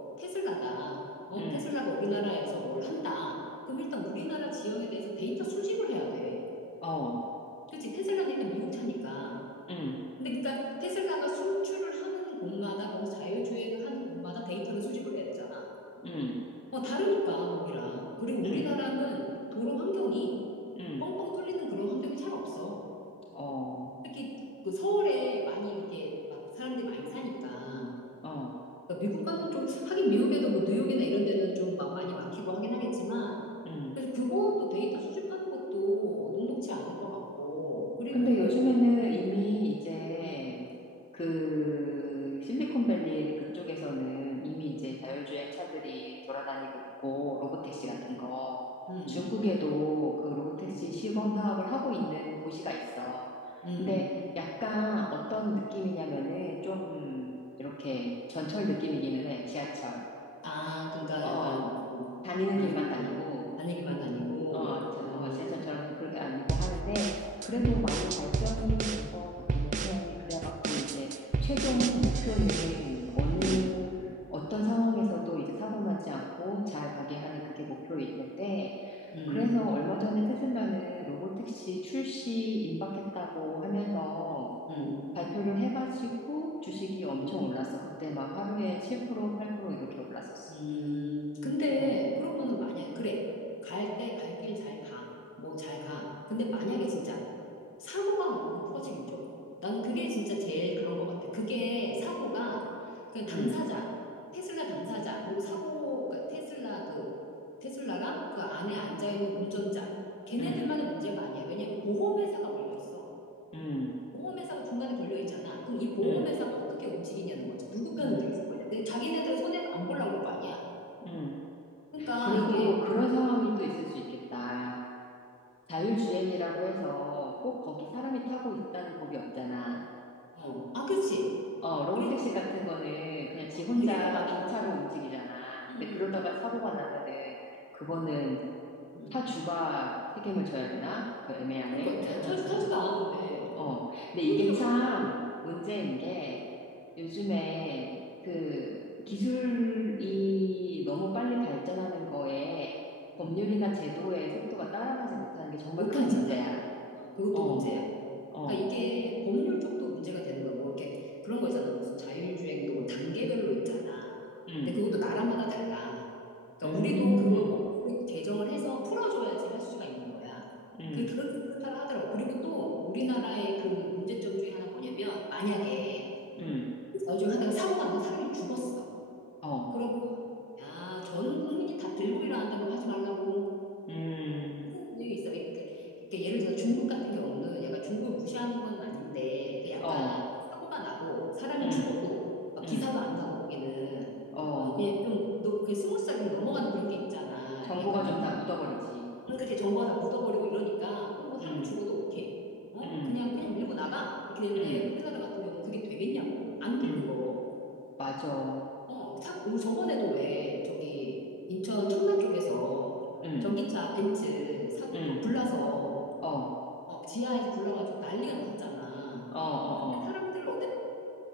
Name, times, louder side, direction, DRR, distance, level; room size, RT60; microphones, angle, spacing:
voice 1, 0.2-1.0 1.3-3.4 3.7-6.4 7.7-9.4 10.2-15.6 16.7-20.3 21.0-22.8 24.1-24.3 24.6-27.9 28.9-33.4 33.9-38.6 40.2-40.3 47.7-48.0 48.9-49.2 50.6-50.8 53.6-54.0 60.4-62.0 62.5-63.2 63.6-64.8 65.0-65.5 67.6-67.8 71.6-71.9 73.3-73.6 79.1-79.4 84.3-84.4 84.7-84.9 87.1-87.3 88.9-89.0 90.5-93.2 93.6-95.0 95.4-97.2 97.8-99.2 99.6-102.6 103.1-103.8 104.3-107.1 107.6-109.9 110.3-113.0 114.1-120.6 121.9-122.7 130.4-131.2 131.9-132.1 133.5-134.2 135.7-136.1 137.9-138.1 139.0-139.2 141.7-143.5 144.3-144.6 153.3-153.4 155.8-156.1 157.0-157.8 158.5-160.9 161.2-164.1 164.6-166.0 166.6-170.4 170.9-176.1 176.9-178.8 179.7-180.1 180.6-183.5 184.6-185.6 186.1-190.2 190.6-192.2 192.6-194.1 194.6-198.3 199.3-202.3 202.7-207.4 208.9-211.2 211.5-212.9 213.4-214.9 215.2-216.0 216.9-219.3 220.0-220.7, equal, 60° left, -1 dB, 2.3 m, -33 dB
voice 2, 6.8-7.2 9.7-10.0 16.0-16.4 18.4-18.7 20.7-21.0 23.3-24.0 28.2-28.5 33.6-34.0 38.1-40.7 41.1-48.6 49.1-54.1 54.4-60.0 61.2-61.6 62.2-63.5 64.5-73.9 74.3-84.5 85.1-90.5 91.7-91.9 103.3-103.5 110.4-110.6 113.5-114.0 116.0-116.2 118.0-118.2 121.0-121.4 122.0-124.8 125.7-129.9 131.6-138.4 139.1-142.6 143.5-146.4 147.0-148.0 148.2-152.7 153.2-156.6 157.3-157.6 158.3-158.6 164.5-164.7 166.6-167.5 170.7-171.1 176.4-176.7 179.4-179.7 183.9-184.7 189.8-190.2 191.6-191.9 192.6-192.8 194.3-194.8 197.6-199.1 201.4-201.7 202.8-203.2 204.5-204.8 206.8-207.1 208.0-208.8 213.2-213.5 214.9-215.2 216.2-216.5 219.3-220.1, left 1 dB, 25° left, -1 dB, 0.9 m, -33 dB
sound 1, 66.5-69.1 69.5-70.0 70.3-72.8 73.2-73.7, right 4 dB, 35° right, 0.4 m, -31 dB
11.0 x 7.8 x 7.9 m, 2.9 s
head